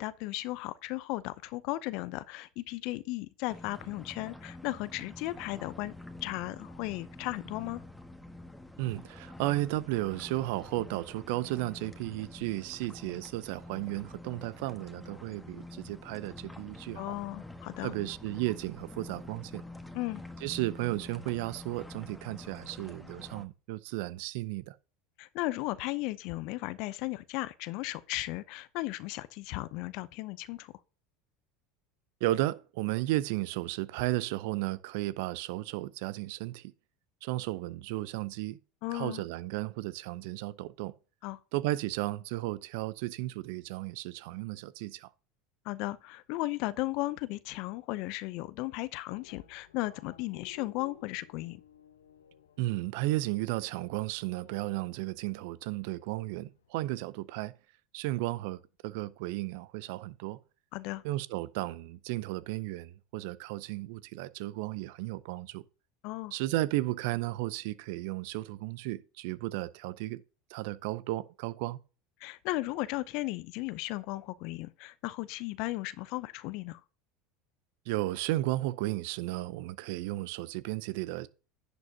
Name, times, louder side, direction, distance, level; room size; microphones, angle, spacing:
voice 1, 0.0-5.9 6.2-7.8 17.0-17.9 19.9-20.2 25.2-30.7 38.8-39.2 41.2-41.4 45.6-51.6 60.7-61.0 66.0-66.3 72.2-76.8, left 19 dB, 60° left, 0.5 m, -36 dB
sound 1, 3.5-23.5, left 2 dB, 5° left, 1.3 m, -47 dB
voice 2, 8.8-17.1 17.8-19.6 20.4-24.7 32.2-36.7 37.2-38.6 38.9-40.9 41.5-45.1 52.6-57.5 57.9-60.4 61.0-65.6 66.3-70.2 70.5-71.8 77.9-81.3, right 17 dB, 65° right, 0.5 m, -34 dB
sound 2, 49.1-56.8, left 9 dB, 80° left, 0.8 m, -58 dB
10.5 x 8.2 x 2.8 m
hypercardioid pair, 80°, 0 cm